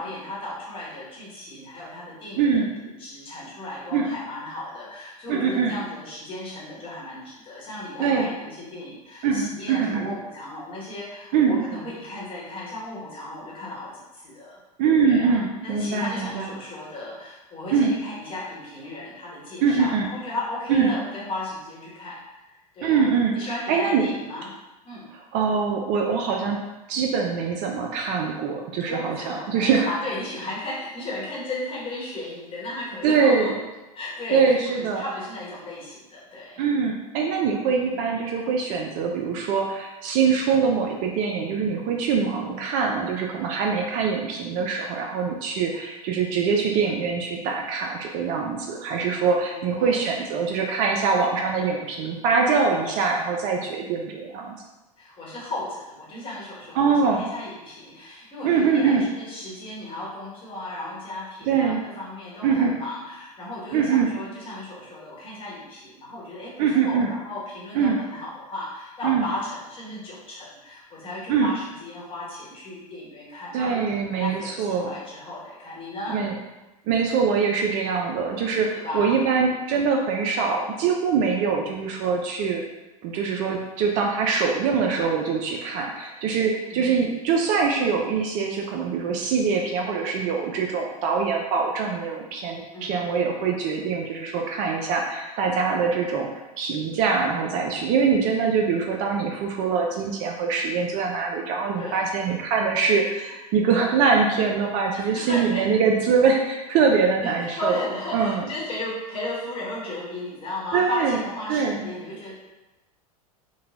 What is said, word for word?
导演他导出来的剧情，还有他的电影的嗯品质产出来都还蛮好的，所以我觉得这样子的时间成本就还蛮值得。像李安拍的一些电影，喜宴什么卧虎藏龙那些，我可能会一看再看，像卧虎藏龙我就看了好几次了。对啊，但是其他就像我所说的，我会先看一下影评人他的介绍，我觉得他 OK 的，我再花时间去看。对啊，你喜欢看电影吗？嗯，哦，我我好像基本没怎么看过，就是好像就是啊，对，你喜欢看，你喜欢看侦探跟悬疑的，那他可能对对是的，他不是那种类型的，对。嗯，哎，那你会一般就是会选择，比如说新出的某一个电影，就是你会去盲看，就是可能还没看影评的时候，然后你去就是直接去电影院去打卡这个样子，还是说你会选择就是看一下网上的影评，发酵一下，然后再决定这个样子？我是后者，我就像你所说，我先看一哦，下影评，因为我觉得一来是时间你还要工作啊，然后家庭啊各对，方面都很忙，然后我就会想说，就像你所说的，我看一下影评，然后我觉得哎不错，然后评论都很好的话，要八成甚至九成，我才会去花时间花钱去电影院看，这样对，没那样子有情怀错。之后才看。你呢？没没错，我也是这样的。就是我一对吧？般真的很少，几乎没有，就是说去，就是说就当它首映的时候我就去看。就是就是就算是有一些就可能比如说系列片，或者是有这种导演保证的那种片片，我也会决定就是说看一下大家的这种评价，然后再去。因为你真的就比如说，当你付出了金钱和时间坐在那里，然后你发对。现你看的是一个烂片的话，其实心里面那个滋味特别的难会很受。很，就嗯，是赔了赔了夫人又折兵，你知道吗？花钱对花时对间，你就觉得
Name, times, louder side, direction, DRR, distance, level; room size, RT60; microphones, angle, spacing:
voice 1, 0.0-14.6 15.0-22.2 22.5-24.5 24.8-25.1 28.9-33.5 33.9-34.6 34.9-36.6 37.6-38.0 49.5-50.5 55.0-76.2 78.7-79.8 86.7-87.0 92.7-93.1 101.8-102.1 104.9-105.6 107.0-112.3, left 1 dB, 25° left, -6 dB, 1.1 m, -35 dB
voice 2, 2.4-2.7 3.9-4.1 5.3-5.8 8.0-8.3 9.2-10.1 11.3-11.6 14.8-16.5 17.7-17.9 19.6-20.1 20.7-21.0 22.8-23.4 23.7-24.1 25.3-26.6 26.9-29.9 33.0-33.6 34.3-35.0 36.6-54.6 56.8-57.3 58.4-59.1 61.5-61.8 62.4-62.7 63.7-64.1 66.6-67.1 67.7-68.0 69.0-69.3 71.3-71.5 73.5-74.9 76.1-76.3 76.9-82.6 83.0-96.3 96.6-107.8 108.1-108.4 110.7-111.2 111.5-111.9, right 5 dB, 45° right, 1 dB, 0.4 m, -23 dB
3.0 x 2.2 x 2.4 m, 1.0 s
hypercardioid pair, 90°, 20 cm